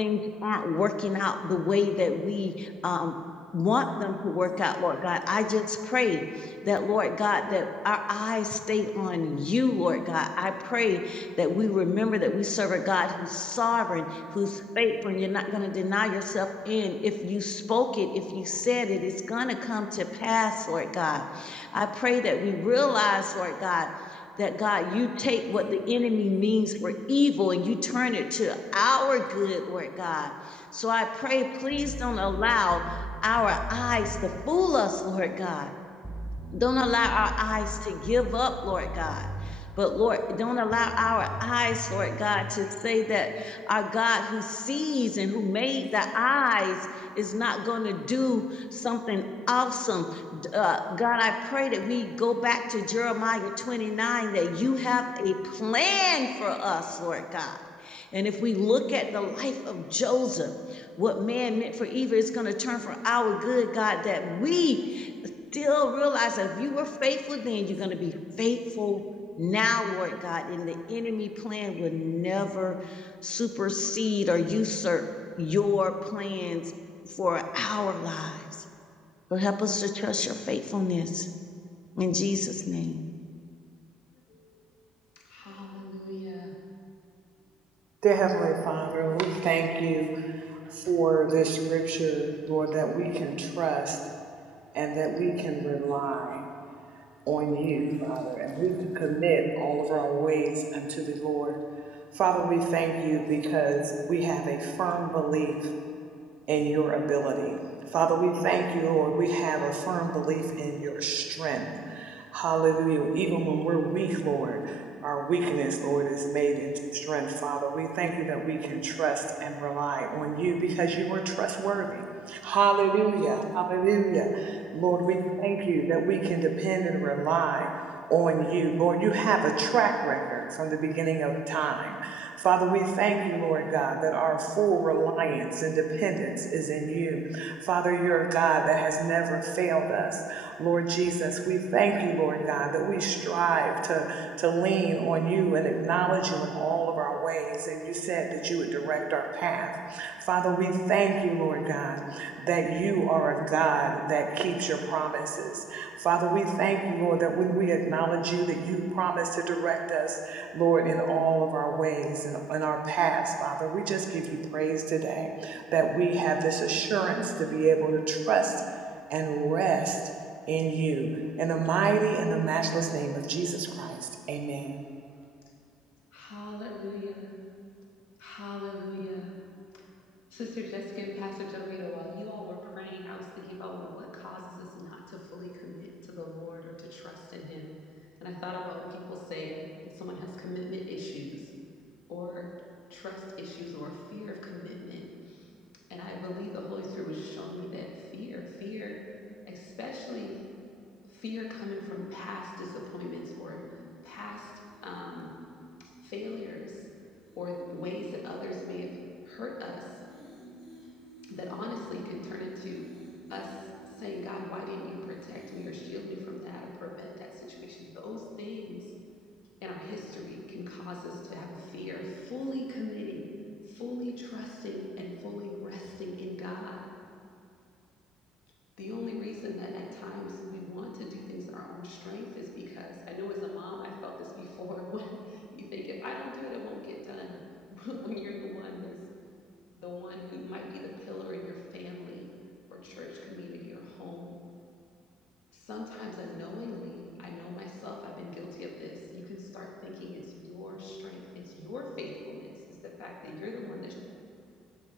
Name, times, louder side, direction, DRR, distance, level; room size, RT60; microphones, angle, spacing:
voice 1, 0.0-3.2 3.5-35.7 36.5-65.1 65.5-69.0 69.4-75.0 75.4-76.6 77.0-78.5 79.3-81.3 82.0-83.0, left 4 dB, 40° left, 9 dB, 0.4 m, -27 dB
sound 1, 31.7-34.3 36.0-39.7 40.7-42.4, right 1 dB, 5° right, 0.9 m, -37 dB
voice 2, 84.3-84.6 85.2-86.5 88.6-88.7 91.4-91.5 95.8-96.1 98.0-98.6 99.0-99.1 102.1-102.2 103.2-103.4 105.4-105.5 123.3-123.4 125.0-125.2 176.1-177.3 178.2-179.4 179.7-179.9 180.3-191.5 192.1-192.5 192.9-199.0 199.4-200.4 201.0-205.3 205.8-206.9 207.4-209.0 209.2-210.5 211.2-212.9 213.3-218.9 219.6-223.3 223.6-226.9 228.8-237.4 237.7-239.0 239.8-242.3 242.7-244.5 245.5-253.9, left 2 dB, 70° left, 1 dB, 0.8 m, -40 dB
voice 3, 88.0-94.0 94.7-96.5 97.3-101.6 101.9-105.7 106.5-107.6 107.9-168.8 169.1-170.0 170.5-174.9, right 5 dB, 60° right, 6 dB, 0.5 m, -27 dB
sound 2, 203.7-215.9, equal, 85° left, 1.3 m, -51 dB
7.0 x 4.6 x 3.3 m, 2.5 s
figure-of-eight pair, 45°, 3 cm